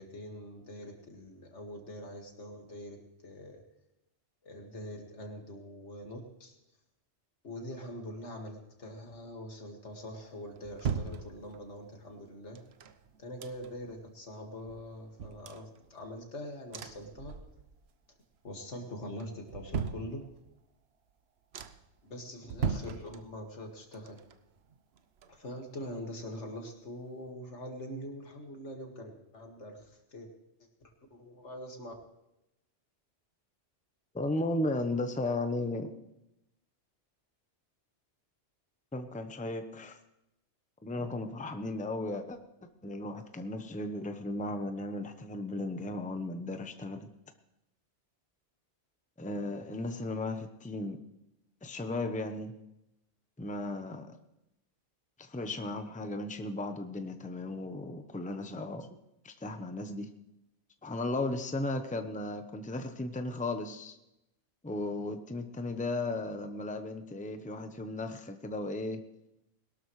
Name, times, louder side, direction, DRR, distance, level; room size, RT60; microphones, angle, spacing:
voice 1, 0.0-3.0 3.2-3.6 4.4-6.6 7.4-12.6 13.2-17.4 18.4-20.2 22.0-24.3 25.3-30.3 30.8-31.9, equal, 85° left, 2 dB, 2.3 m, -44 dB
sound 1, 10.1-11.8 12.5-14.0 14.3-14.4 14.7-16.3 16.7-17.9 18.2-18.7 19.2-20.6 21.1-21.2 21.5-22.0 22.4-23.6 23.9-25.7 26.1-26.2, right 6 dB, 70° right, 1.0 m, -39 dB
voice 2, 34.1-35.9 38.9-40.0 40.8-42.4 42.8-47.1 49.2-51.0 51.6-52.5 53.4-54.2 55.2-58.9 59.2-60.1 60.8-64.0 64.6-69.0, left 2 dB, 10° left, 7 dB, 0.8 m, -35 dB
21.5 x 12.5 x 3.2 m, 0.87 s
omnidirectional pair, 1.2 m